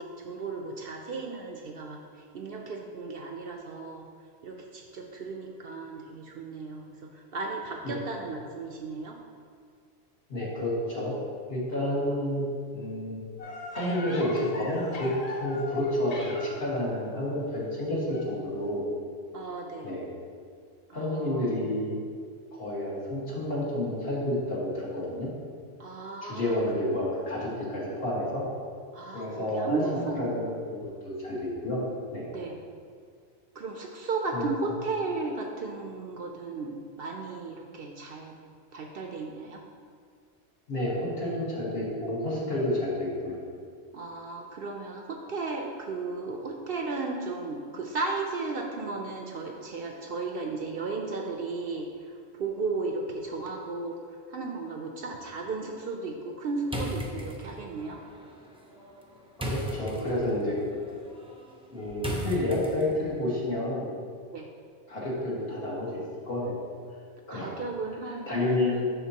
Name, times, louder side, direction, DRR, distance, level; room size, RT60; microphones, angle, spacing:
voice 1, 0.0-4.1 4.4-9.2 11.7-12.2 19.3-19.9 20.9-21.5 25.8-27.0 28.9-30.4 32.3-32.6 33.5-38.4 38.7-39.6 43.9-54.0 54.3-58.0 64.3-64.5 67.3-68.3 68.7-68.8, right 3 dB, 60° right, 2 dB, 0.7 m, -35 dB
voice 2, 10.3-11.2 11.5-12.4 12.7-13.2 13.7-18.8 19.8-20.0 20.9-22.0 22.5-25.3 26.2-28.5 29.1-31.8 32.1-32.3 34.3-34.5 40.7-43.4 59.4-60.6 61.7-63.9 64.9-66.0 66.3-66.5 67.3-67.5 68.3-68.8, left 1 dB, 55° left, -6 dB, 1.8 m, -30 dB
sound 1, 13.4-16.8 18.1-18.3 18.6-18.7, left 2 dB, 40° left, 0.7 m, -39 dB
sound 2, 56.6-63.1, equal, 10° right, 0.4 m, -38 dB
11.5 x 3.9 x 2.8 m, 2.1 s
omnidirectional pair, 1.2 m